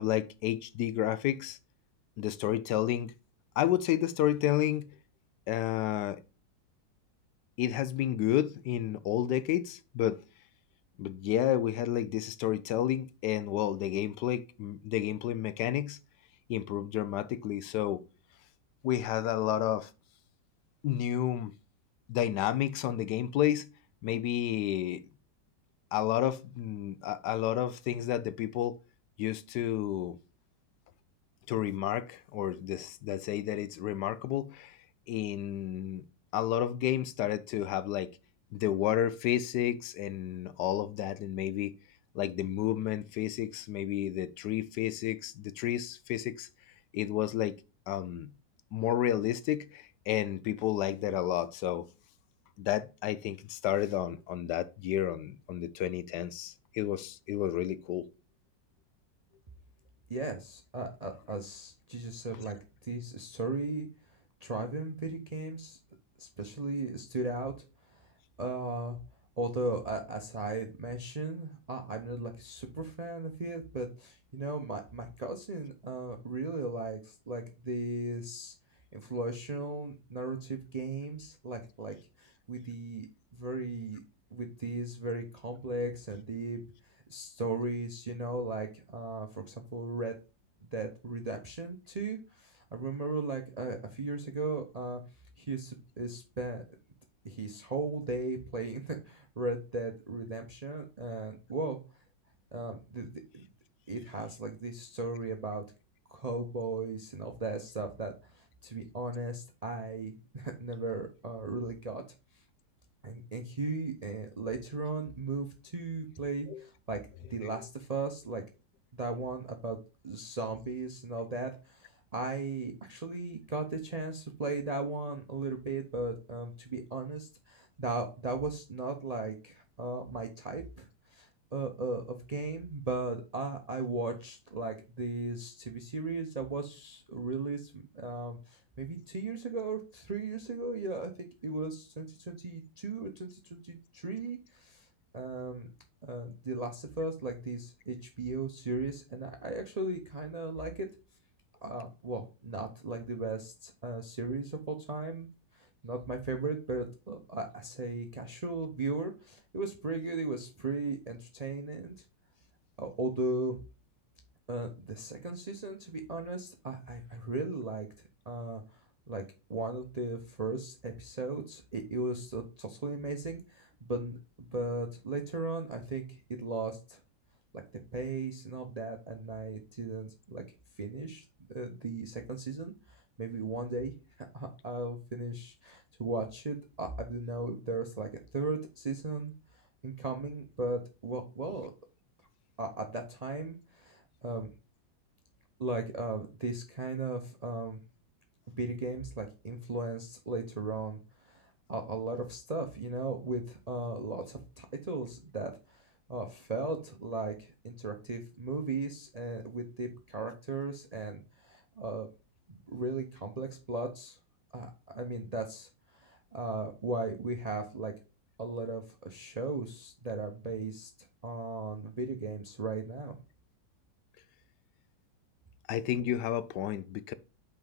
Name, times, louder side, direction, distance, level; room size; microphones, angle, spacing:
voice 1, 0.0-1.6 2.2-3.1 3.6-4.9 5.5-6.2 7.6-10.2 11.0-16.0 16.5-18.0 18.8-19.9 20.8-21.5 22.1-23.7 24.0-25.0 25.9-28.8 29.2-30.2 31.5-34.8 35.1-36.1 36.3-38.1 38.5-41.8 42.1-46.5 46.9-47.6 47.9-48.3 48.7-51.9 52.6-58.1 116.5-116.6 225.7-227.1, left 12 dB, 75° left, 1.1 m, -31 dB
voice 2, 60.1-62.6 62.8-63.9 64.4-65.8 66.2-67.5 68.4-69.0 69.4-78.5 78.9-83.1 83.3-84.0 84.3-86.6 87.1-90.1 90.6-95.0 95.4-96.6 97.2-101.8 102.5-103.4 103.9-105.6 106.1-112.0 113.0-117.0 117.3-118.4 118.9-119.8 120.0-144.9 145.1-145.7 146.0-150.9 151.6-155.3 155.5-161.9 162.8-163.6 164.5-167.9 168.3-168.6 169.1-169.2 169.5-177.0 177.9-180.4 180.8-181.2 181.5-183.9 184.3-189.3 189.8-191.7 192.6-194.5 195.6-197.8 198.6-201.0 201.2-201.4 201.7-212.1 212.5-214.2 214.5-217.9 218.4-220.9 221.2-223.2, right 3 dB, 55° right, 0.4 m, -37 dB
5.8 x 4.5 x 5.1 m
omnidirectional pair, 2.0 m